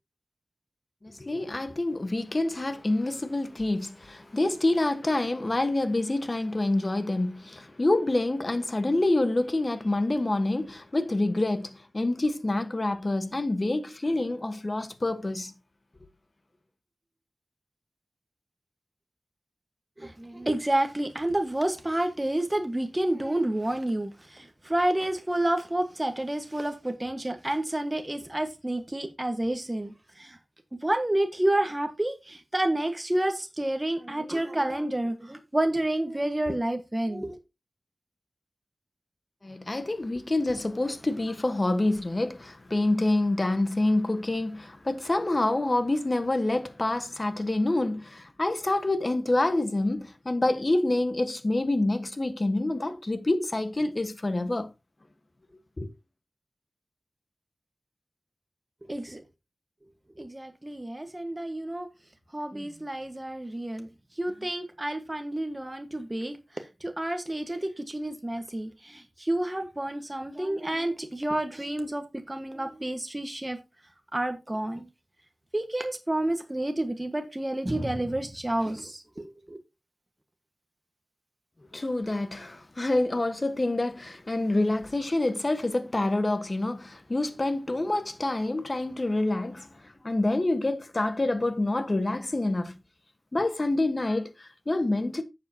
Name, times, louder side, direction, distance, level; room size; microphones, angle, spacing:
voice 1, 1.0-15.5 39.4-54.7 55.8-55.9 81.7-89.7 90.0-92.8 93.3-95.2, left 2 dB, 40° left, 1.3 m, -27 dB
voice 2, 20.0-30.4 30.8-37.4 58.9-59.2 60.2-61.9 62.3-63.9 64.2-73.6 74.1-74.8 75.5-79.6, right 1 dB, 25° right, 1.4 m, -29 dB
11.0 x 7.4 x 2.8 m
wide cardioid pair, 60°, 0 cm